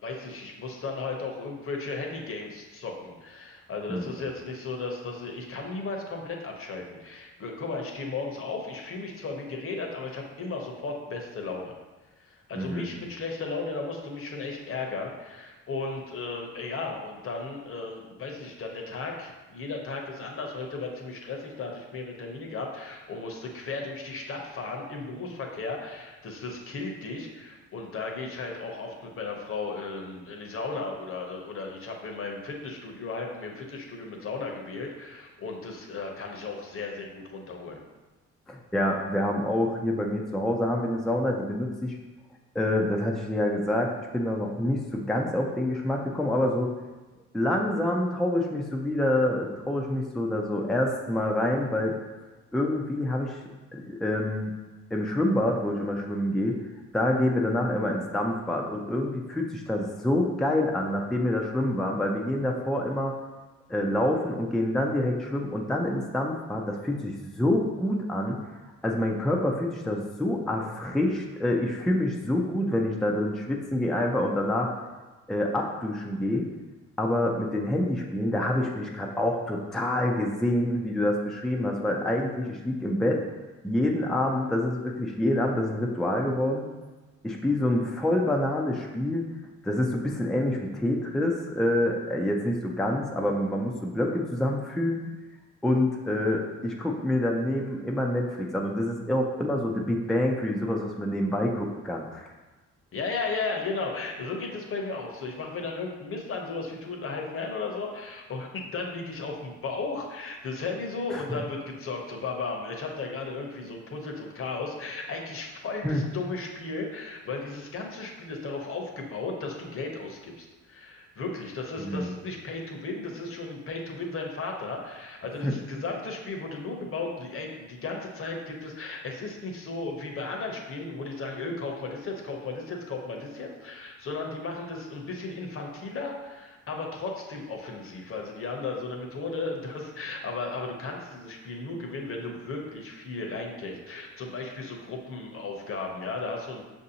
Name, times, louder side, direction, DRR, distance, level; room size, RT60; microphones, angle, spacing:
voice 1, 0.0-11.7 12.2-37.8 102.9-146.6, left 3 dB, 45° left, 2 dB, 0.8 m, -35 dB
voice 2, 12.6-12.9 38.5-42.0 42.5-46.7 47.3-51.9 52.5-53.4 53.7-54.5 54.9-56.6 56.9-63.1 63.7-68.5 68.8-74.7 75.3-76.5 77.0-83.2 83.6-86.7 87.2-89.3 89.6-95.0 95.6-102.3 111.1-111.2 115.8-116.1 121.8-122.1 125.4-125.6, left 1 dB, ahead, 0 dB, 0.4 m, -27 dB
5.9 x 2.7 x 2.8 m, 1.2 s
cardioid pair, 90°, 30 cm